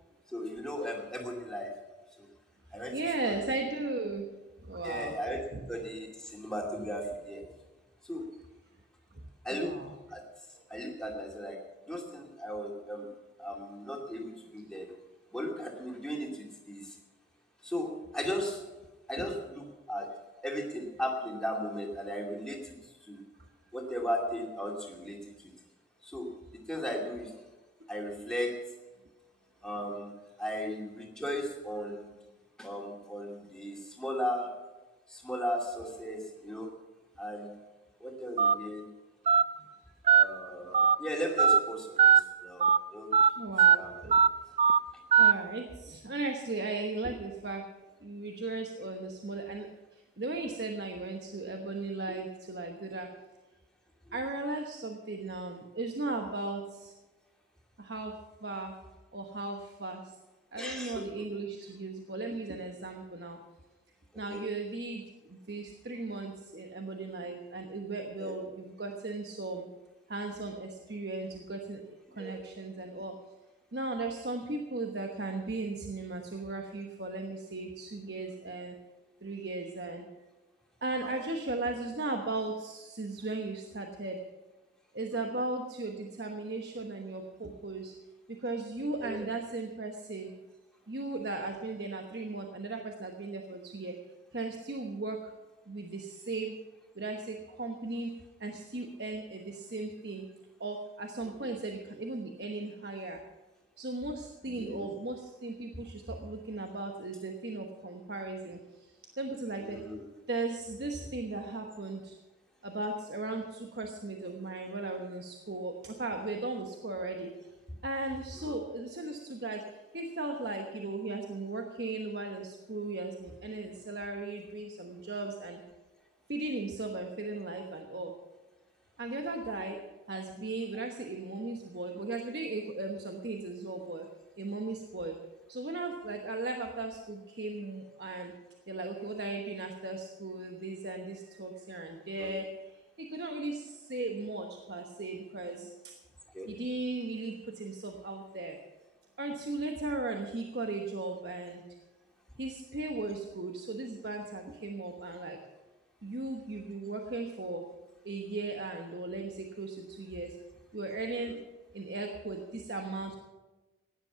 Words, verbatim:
So you know um, Ebony Life. So I went to Yes, study. I do. Yeah, Wow. I went to study cinematography there. So I look Wow. at I looked at myself like those things I was um, I'm not able to do then. But look at me doing it with this. So I just I just look at everything happening in that moment and I relate it to whatever thing I want to relate it with. So the things I do is I reflect, um, I rejoice on um, on the smaller smaller success, you know, and what else again? Uh, yeah, let me just pause on this for now. You know, Wow. um, Alright. Honestly, I like the fact you rejoiced on the smaller and the way you said now you went to Ebony Life to like do that. I realized something now. It's not about how far or how fast. I don't know the English to use, but let me use an example now. Now you okay, did these three months in Ebony Life and it went yeah, well. You've gotten some hands-on experience, you've gotten yeah, connections and all. Now there's some people that can be in cinematography for let me say two years and three years and and I just realized it's not about since when you started. It's about your determination and your purpose. Because you and yeah, that same person, you that has been there now three months, and the other person has been there for two years, can still work with the same, would I say, company and still earn uh, the same thing. Or at some point, say you can even be earning higher. So most thing yes, or most thing people should stop looking about is the thing of comparison. Let me put it like that. There's this thing that happened about around two classmates of mine when I was in school. In fact, we're done with school already. And so between these two guys, he felt like, you know, he has been working while in school, he has been earning his salary, doing some jobs and feeding himself and feeding life and all. And the other guy has been, when I say a mommy's boy, but he has been doing a- um, some things as well, but a mommy's boy. So when I was like, I left after school came and they're like, okay, what are you doing after school? This and this talks here and there. He could not really say much per se because he okay, didn't really put himself out there. Until later on, he got a job and his pay was good. So this banter came up and like, you you've been working for a year and or let me say close to two years. You are earning in air quote this amount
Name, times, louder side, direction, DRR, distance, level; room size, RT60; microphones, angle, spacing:
voice 1, 0.3-1.8 2.2-2.3 2.7-3.0 3.3-3.4 4.8-5.4 5.7-7.4 8.0-8.3 9.4-9.8 10.1-10.2 10.7-11.6 11.9-13.1 13.4-14.9 15.3-17.0 17.6-18.6 19.1-20.1 20.4-23.2 23.7-25.5 26.0-27.3 27.9-28.7 29.6-30.1 30.4-32.1 32.6-34.6 35.1-36.7 37.2-37.5 38.0-38.8 40.1-43.1 43.7-44.0 52.1-52.2 54.1-54.2 60.6-61.2 64.3-64.4 68.2-68.3 72.2-72.4 81.0-81.1 89.0-89.3 104.4-104.9 109.6-110.1 118.4-118.6 142.2-142.3 146.3-146.5, equal, 5° left, -1 dB, 2.4 m, -36 dB
voice 2, 2.9-4.3 4.6-5.2 5.5-5.6 9.1-9.2 9.5-9.9 19.2-19.3 23.4-23.5 43.4-44.2 45.2-47.7 48.0-53.1 54.1-56.9 57.8-58.8 59.1-60.2 60.5-63.4 64.1-69.7 70.1-73.2 73.7-78.8 79.2-80.1 80.8-84.2 84.9-87.9 88.4-90.3 90.9-94.0 94.3-95.3 95.7-96.6 96.9-98.1 98.4-100.3 100.6-103.2 103.8-109.8 110.3-112.2 112.6-117.4 117.8-125.6 126.3-128.1 129.0-129.8 130.1-134.1 134.4-135.2 135.5-138.3 138.7-145.9 146.5-148.6 149.2-151.6 152.4-155.4 156.0-157.7 158.0-160.4 160.7-161.3 161.7-163.2, right 2 dB, 55° right, 3 dB, 1.2 m, -37 dB
Telephone, 38.4-38.5 39.3-39.4 40.1-40.2 40.7-41.0 41.4-41.6 42.0-42.2 42.6-42.8 43.1-43.3 43.6-43.8 44.1-44.3 44.6-44.8 45.1-45.3, right 7 dB, 30° right, 0.4 m, -20 dB
16.5 x 10.0 x 5.8 m, 1.2 s
head